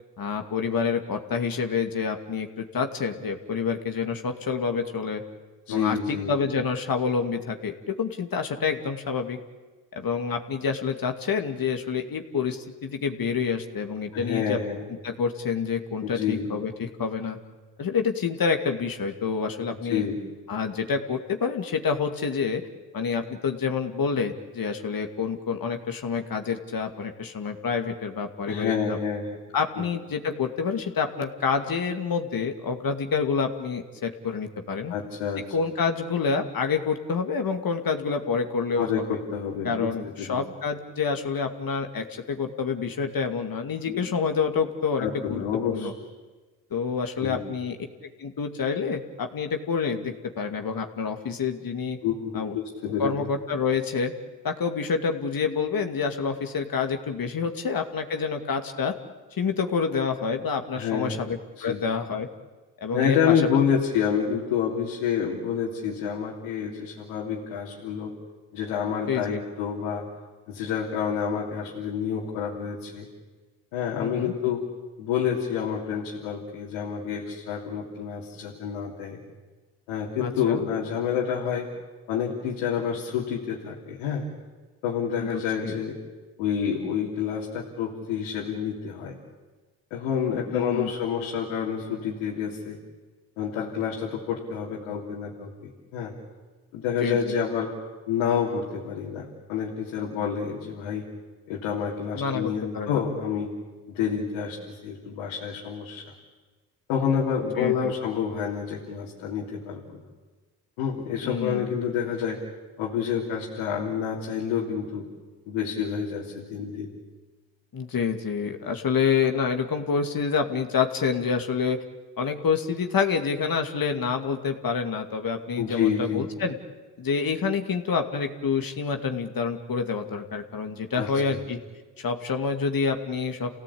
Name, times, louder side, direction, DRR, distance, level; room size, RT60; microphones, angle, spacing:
voice 1, 0.2-5.2 5.7-9.4 9.9-14.6 15.0-17.4 17.8-20.0 20.5-22.6 22.9-29.0 29.5-34.9 35.5-38.9 39.6-45.4 45.7-45.9 46.7-47.8 48.2-52.0 52.3-52.6 53.0-54.1 54.4-58.9 59.3-62.3 62.8-63.4 69.1-69.4 74.0-74.3 80.2-80.6 85.2-85.7 90.5-90.9 97.0-97.3 102.1-103.0 107.6-107.9 111.2-111.7 117.7-121.8 122.2-126.6 127.0-131.6 132.0-133.5, left 5 dB, 45° left, 5 dB, 2.4 m, -28 dB
voice 2, 5.7-6.3 14.1-14.8 16.0-16.5 19.7-20.2 28.5-29.4 29.8-29.9 34.9-35.5 38.8-40.4 43.9-44.0 45.0-45.9 47.2-47.4 52.0-53.1 60.7-61.2 61.6-61.8 62.9-68.1 68.5-70.0 70.5-73.1 73.7-74.6 75.0-79.2 79.9-81.7 82.1-84.3 84.8-85.9 86.4-89.2 89.9-92.8 93.4-96.1 96.7-97.7 98.1-101.1 101.5-103.5 103.9-106.0 106.9-110.0 110.8-112.4 112.8-115.1 115.5-117.0 125.6-126.3 130.9-131.4, left 7 dB, 80° left, -4 dB, 3.4 m, -28 dB
29.0 x 17.5 x 8.7 m, 1.3 s
hypercardioid pair, 55°, 47 cm